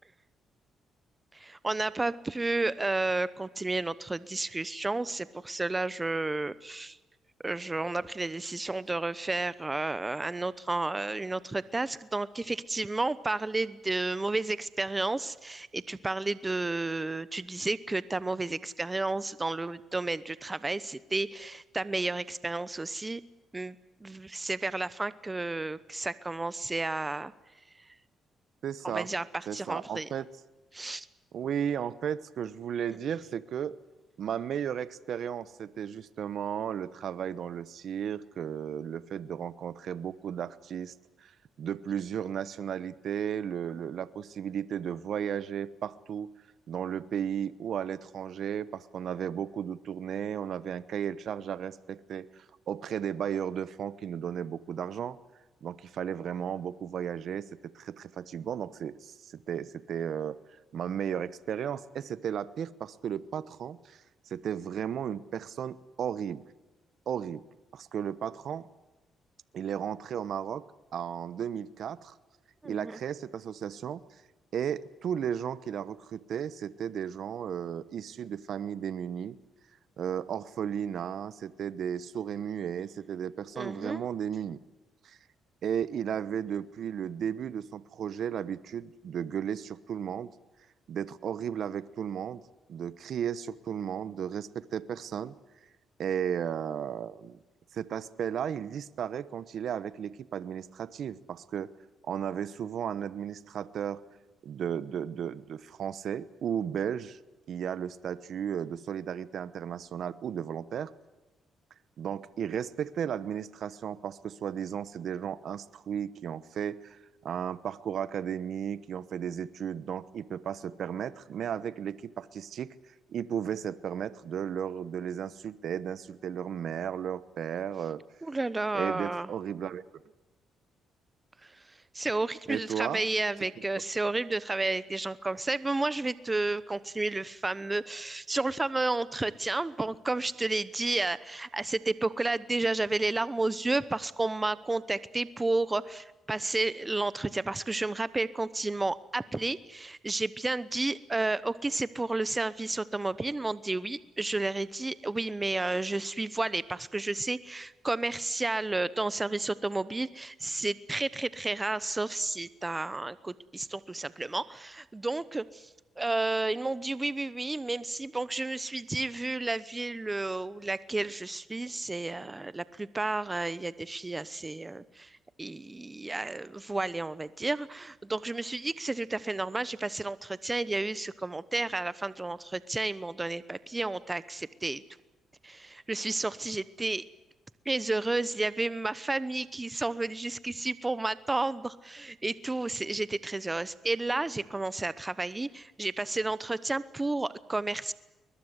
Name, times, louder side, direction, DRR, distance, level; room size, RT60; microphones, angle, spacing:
voice 1, 1.3-7.0 7.4-23.2 23.5-27.3 27.8-27.9 28.8-30.1 30.7-31.1 72.6-72.9 83.5-84.1 128.2-129.3 131.4-184.8 185.4-187.0 187.6-197.9, right 2 dB, 20° right, 17 dB, 0.9 m, -32 dB
voice 2, 28.6-29.1 29.5-30.3 31.3-33.8 34.2-46.3 46.7-55.2 55.6-60.4 60.7-66.4 67.1-67.4 67.7-68.7 69.5-70.6 70.9-72.1 72.6-74.0 74.5-79.4 80.0-84.6 85.0-85.2 85.6-90.3 90.9-92.4 92.7-95.3 96.0-97.4 97.7-101.7 102.0-104.0 104.4-107.2 107.5-110.9 112.0-117.0 117.2-122.7 123.1-128.0 128.7-129.8 132.5-133.0, right 8 dB, 65° right, 17 dB, 1.0 m, -34 dB
22.5 x 21.0 x 8.1 m, 1.1 s
cardioid pair, 90°, 0 cm